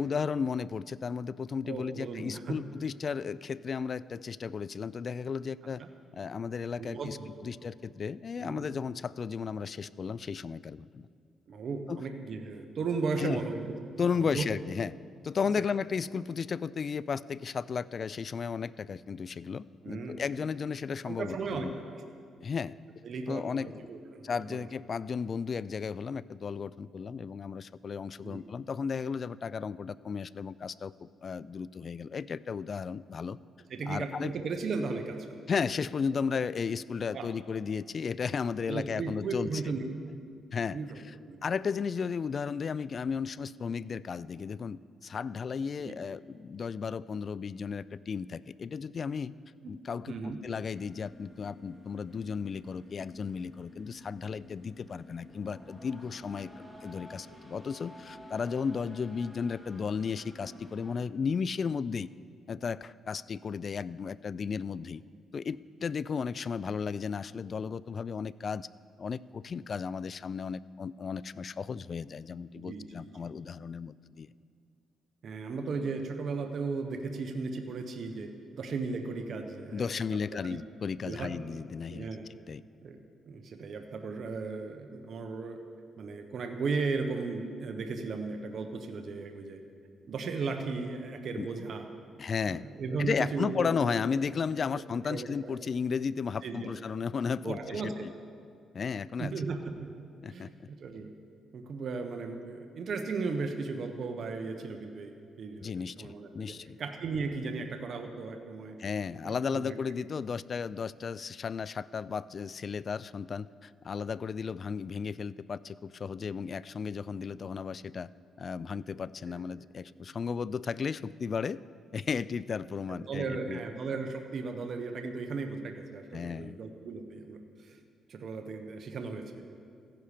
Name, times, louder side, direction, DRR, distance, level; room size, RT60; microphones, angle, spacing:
voice 1, 0.0-5.8 6.1-7.2 7.4-11.1 11.9-12.0 13.2-13.4 14.0-15.0 15.2-21.7 22.4-22.8 23.3-23.9 24.2-33.4 33.9-34.3 35.5-39.5 40.5-41.2 41.4-49.3 49.7-62.1 62.5-65.0 65.3-68.7 69.0-74.3 79.7-82.1 82.5-82.6 91.4-91.5 92.2-92.7 93.0-97.9 98.7-99.3 100.2-100.5 105.6-106.8 108.8-118.1 118.4-121.6 121.9-123.6 126.1-126.6, left 6 dB, 45° left, 19 dB, 0.3 m, -34 dB
voice 2, 1.7-2.6 5.8-5.9 6.8-7.5 8.4-8.7 11.5-13.7 14.3-14.5 19.8-20.2 21.0-22.0 23.0-24.2 24.5-24.6 28.2-28.4 33.7-35.2 37.1-37.3 38.7-39.9 40.7-41.4 45.8-46.0 49.6-49.7 50.1-50.4 72.5-73.3 75.2-80.6 81.0-81.3 81.9-82.3 82.8-83.0 83.3-85.6 86.0-89.6 90.1-91.9 92.5-94.0 94.7-94.8 95.1-95.6 96.4-96.7 97.4-98.1 99.2-99.9 100.3-101.1 101.5-108.8 109.2-109.7 119.3-119.4 123.0-127.8 128.1-129.4, right 4 dB, 55° right, 5 dB, 1.0 m, -36 dB
sound 1, 50.7-61.0, left 1 dB, 5° left, 1.9 m, -50 dB
15.0 x 10.5 x 5.0 m, 2.2 s
cardioid pair, 90°, 0 cm